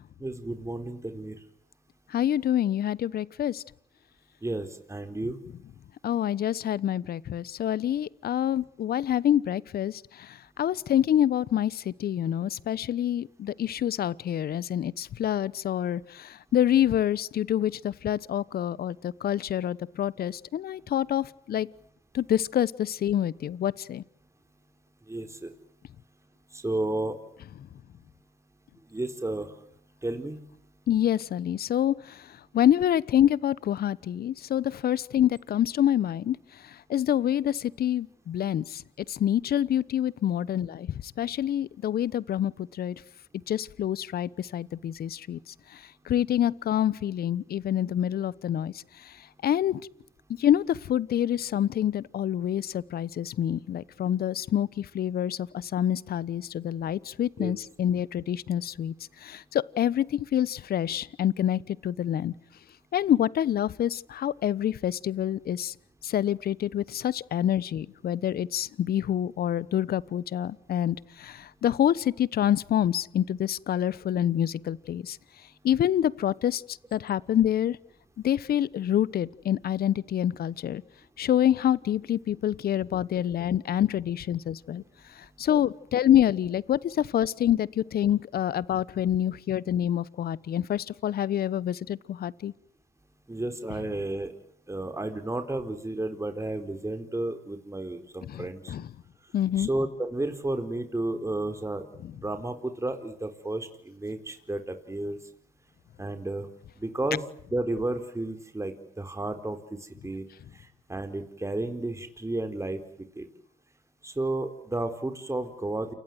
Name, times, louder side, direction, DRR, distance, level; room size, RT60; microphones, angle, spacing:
voice 1, 0.2-1.4 4.4-5.4 25.1-25.5 26.5-27.2 28.9-29.5 30.0-30.4 57.4-57.5 93.3-94.3 94.7-98.7 99.6-101.8 102.1-105.2 106.0-106.5 106.8-109.6 110.0-110.2 110.9-112.8 113.2-113.3 114.0-115.9, right 2 dB, 15° right, 7 dB, 4.3 m, -32 dB
voice 2, 2.1-3.6 6.0-21.7 22.1-24.0 30.9-38.8 39.1-43.0 43.5-49.8 50.4-62.3 62.9-65.7 66.0-75.2 75.6-77.8 78.2-80.8 81.2-84.8 85.1-92.5 98.2-98.9 99.3-99.7 102.0-102.1, left 10 dB, 60° left, 21 dB, 1.1 m, -27 dB
29.0 x 24.5 x 8.0 m, 0.68 s
supercardioid pair, 55°, 18 cm